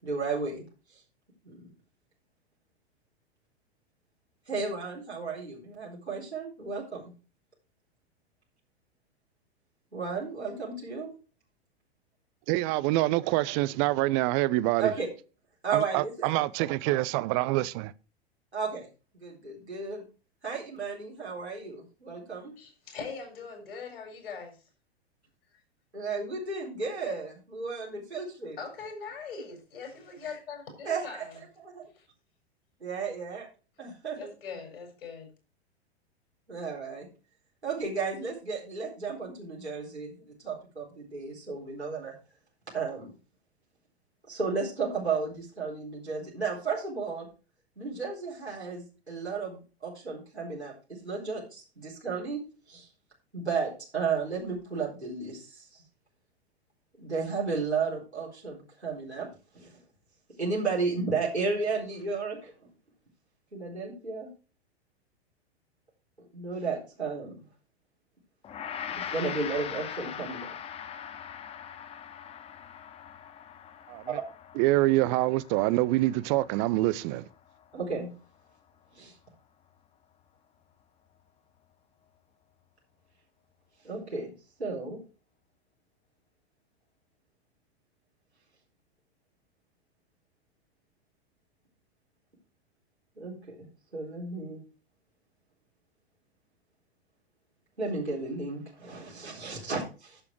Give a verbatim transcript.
the right way. Hey Ron, how are you? You have a question? Welcome. Ron, welcome to you. Hey, Howard. No, no questions. Not right now. Hey, everybody. Okay. All I'm, right. I, I'm out taking care of something, but I'm listening. Okay. Good, good, good. Hi, Imani. How are you? Welcome. Hey, I'm doing good. How are you guys? Uh, we're doing good. We were on the field trip. Okay, nice. Yes, we got some good time. Yeah, yeah. That's good. That's good. All right. Okay, guys, let's get let's jump onto New Jersey, the topic of the day. So we're not gonna. Um, so let's talk about this county, New Jersey. Now, first of all, New Jersey has a lot of auction coming up. It's not just this county, but uh, let me pull up the list. They have a lot of auction coming up. Anybody in that area, New York, Philadelphia, know that um, it's gonna be a lot of auction coming up. Area, Howard, though. I know we need to talk, and I'm listening. Okay. Okay, so okay, so let me let me get a link.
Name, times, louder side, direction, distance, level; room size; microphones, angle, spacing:
voice 1, 0.0-0.6 0.9-1.0 1.4-1.7 4.5-7.1 9.9-11.1 14.8-15.1 15.6-16.3 18.5-18.9 19.1-20.0 20.4-22.5 25.9-28.6 30.8-31.2 31.6-31.9 32.8-33.5 33.8-34.3 36.5-37.1 37.6-42.2 42.7-43.1 44.2-47.3 47.8-52.4 52.7-52.9 53.3-55.8 57.0-59.3 59.5-59.8 60.4-62.5 63.5-64.3 66.3-67.4 69.1-70.6 74.1-74.2 77.7-78.1 78.9-79.1 83.8-84.3 84.6-85.0 93.2-93.7 93.9-94.6 97.8-100.2, right 4 dB, 85° right, 4.1 m, -33 dB
voice 2, 12.5-14.9 15.7-17.9 73.9-74.0 74.6-77.2, right 18 dB, 35° right, 0.6 m, -26 dB
voice 3, 22.6-24.6 27.0-27.2 28.6-31.4 31.9-32.1 34.2-35.3, left 5 dB, 65° left, 5.5 m, -41 dB
Gong, 68.4-77.8, left 8 dB, 20° left, 0.9 m, -41 dB
11.5 x 7.0 x 4.6 m
figure-of-eight pair, 95°, 32 cm